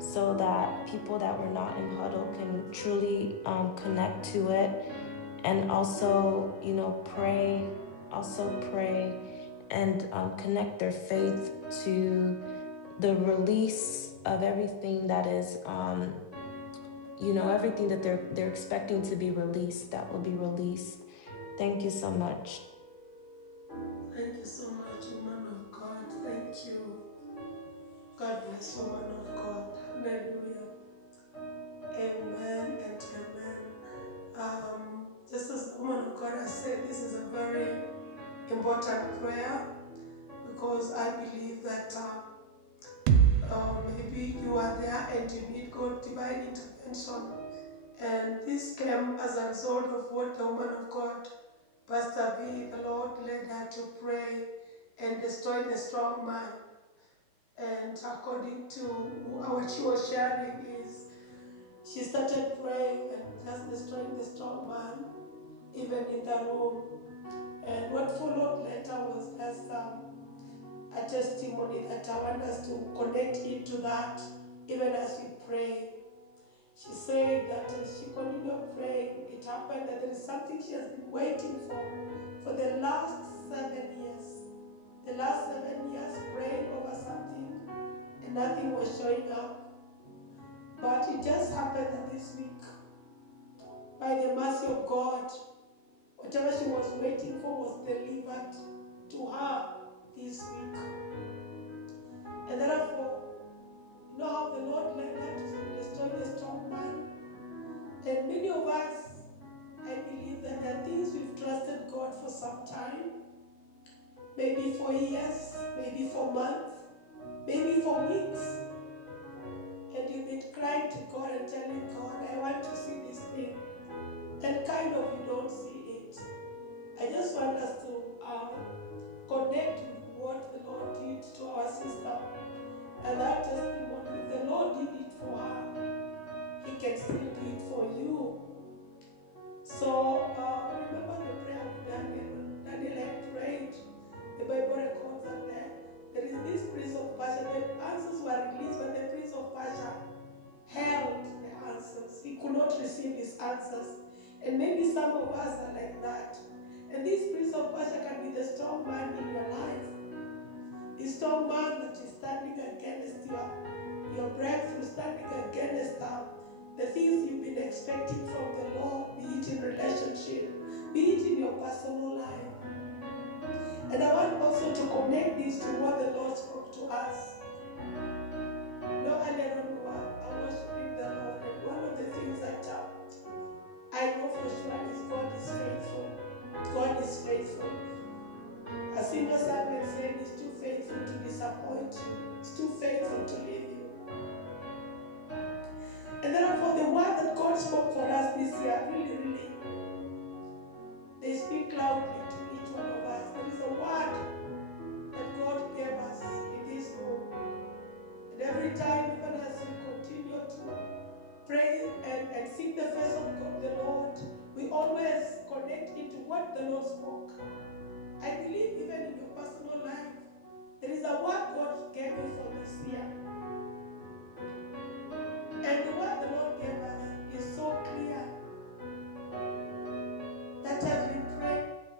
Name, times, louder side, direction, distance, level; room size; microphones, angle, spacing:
voice 1, 0.1-4.7 5.4-7.7 8.1-9.1 9.7-11.4 11.7-12.4 13.0-16.2 17.2-21.3 21.6-22.6, left 7 dB, 85° left, 2.6 m, -30 dB
voice 2, 1.7-2.5 2.8-2.9 3.8-4.0 4.9-5.2 6.0-6.3 7.1-7.4 8.4-9.0 11.1-11.3 11.6-11.8 12.4-12.6 16.3-16.6 17.4-17.6 21.3-21.4 26.2-26.3 28.8-28.9 29.3-29.4 29.9-30.0 31.4-31.5 31.9-32.0 32.6-32.7 36.5-37.0 37.3-37.7 39.0-39.1 77.2-77.4 81.7-81.8 86.1-86.2 87.7-87.8 100.7-100.9 105.1-105.7 106.7-106.8 115.1-115.3 115.5-115.7 117.6-118.6 121.7-121.8 122.1-122.2 122.6-122.8 123.2-123.4 123.9-124.0 126.2-126.3 130.8-130.9 131.8-132.0 132.3-132.6 133.1-133.8 134.1-134.2 135.2-136.0 136.3-136.7 137.4-137.5 140.1-140.3 140.7-140.8 146.3-146.5 147.4-147.6 148.6-148.8 158.9-159.3 163.3-163.4 163.6-163.8 165.2-165.3 167.9-168.0 168.3-168.5 169.8-170.0 173.0-173.6 174.2-174.6 175.6-175.8 177.0-177.1 177.8-178.5 178.8-179.1 179.9-181.6 182.1-182.4 184.3-185.2 185.5-185.9 186.5-186.8 187.6-187.9 188.7-188.9 189.8-189.9 190.9-191.1 192.0-192.3 193.0-193.2 194.1-194.3 194.6-194.8 195.3-195.5 196.1-196.2 196.4-196.7 197.5-198.2 198.5-199.0 199.6-200.0 201.4-201.5 201.8-202.4 202.8-203.0 203.3-204.3 205.1-205.2 206.2-206.4 207.3-207.5 208.5-209.0 209.6-209.8 210.7-210.8 211.8-212.1 213.0-213.1 217.4-217.5 222.2-222.3 222.5-222.6 223.4-223.5 224.4-224.8 225.1-226.1 227.0-227.1 227.3-227.8 229.3-230.4 230.7-231.1 231.4-231.6, right 1 dB, 25° left, 2.0 m, -38 dB
voice 3, 24.1-27.0 28.2-29.6 29.9-30.7 31.9-33.9 34.3-37.7 38.5-39.6 40.4-42.2 43.4-47.3 48.0-51.2 51.9-54.4 55.0-56.6 57.6-60.9 61.8-65.1 65.7-66.8 67.6-70.0 70.9-74.3 74.7-75.8 76.8-81.9 82.4-83.1 83.5-84.2 85.0-87.6 88.2-89.5 90.7-92.7 94.0-95.4 96.2-98.4 99.1-99.6 100.2-100.6 102.5-103.2 104.1-105.3 105.7-107.0 108.0-108.9 109.8-113.1 114.4-115.3 115.8-116.6 117.5-118.2 119.9-123.6 124.4-126.2 127.0-128.6 129.3-132.2 133.0-135.6 136.8-138.3 139.7-143.7 144.4-145.7 146.1-149.9 150.7-153.9 154.4-156.2 156.9-159.8 161.0-163.5 164.1-166.2 166.8-170.4 170.7-172.5 173.9-177.1 179.0-182.8 183.9-186.1 186.7-187.7 188.9-192.2 192.6-193.9 196.2-199.5 201.2-202.2 202.5-204.1 205.2-206.1 206.5-207.2 208.3-210.7 211.5-214.3 214.5-217.1 218.2-220.1 220.8-223.1 225.6-227.0 227.3-228.3 230.6-231.6, equal, 65° left, 2.9 m, -34 dB
sound 1, 43.1-46.9, right 8 dB, 80° right, 2.3 m, -30 dB
7.5 x 4.2 x 4.9 m
omnidirectional pair, 4.3 m